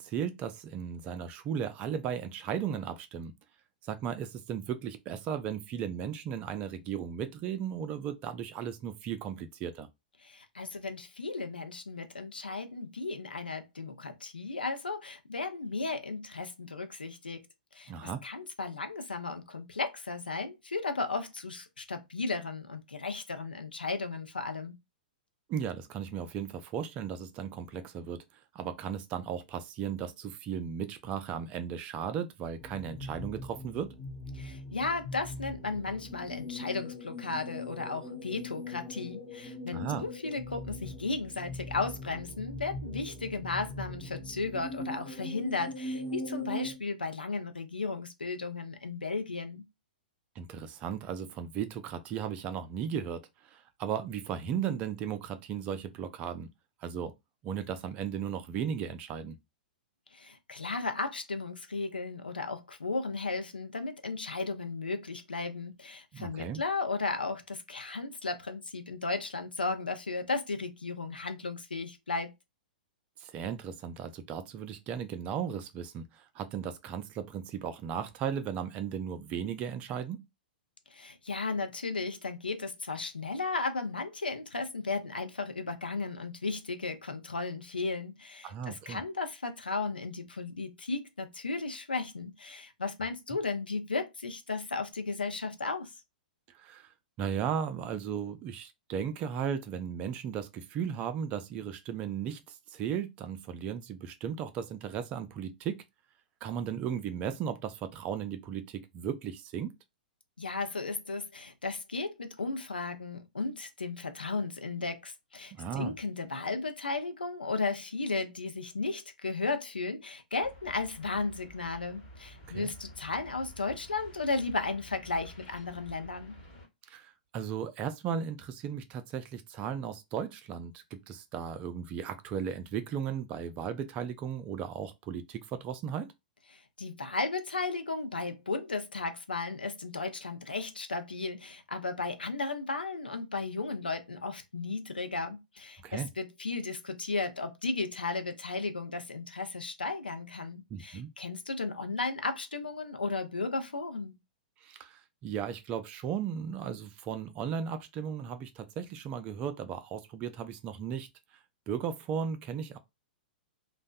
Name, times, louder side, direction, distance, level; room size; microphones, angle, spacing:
voice 1, 0.0-3.3 3.8-9.9 17.9-18.2 25.5-28.2 28.5-34.0 39.7-40.1 50.4-56.5 56.8-57.1 57.4-59.4 66.1-66.6 73.2-80.2 88.4-89.0 96.5-96.9 97.2-105.8 106.4-109.7 115.5-116.0 122.5-122.7 126.9-136.1 145.8-146.1 150.7-151.1 154.6-161.1 161.7-162.8, right 8 dB, 25° right, 0.3 m, -36 dB
voice 2, 10.2-17.4 17.7-17.9 18.2-24.7 34.3-49.6 60.1-72.3 80.9-95.9 110.4-126.4 136.5-154.1, left 3 dB, 75° left, 0.5 m, -35 dB
waiting on contact, 32.6-46.8, left 2 dB, 10° left, 0.6 m, -41 dB
sound 1, 120.4-126.7, equal, 35° left, 1.2 m, -51 dB
2.5 x 2.1 x 2.3 m
figure-of-eight pair, 110°, 5 cm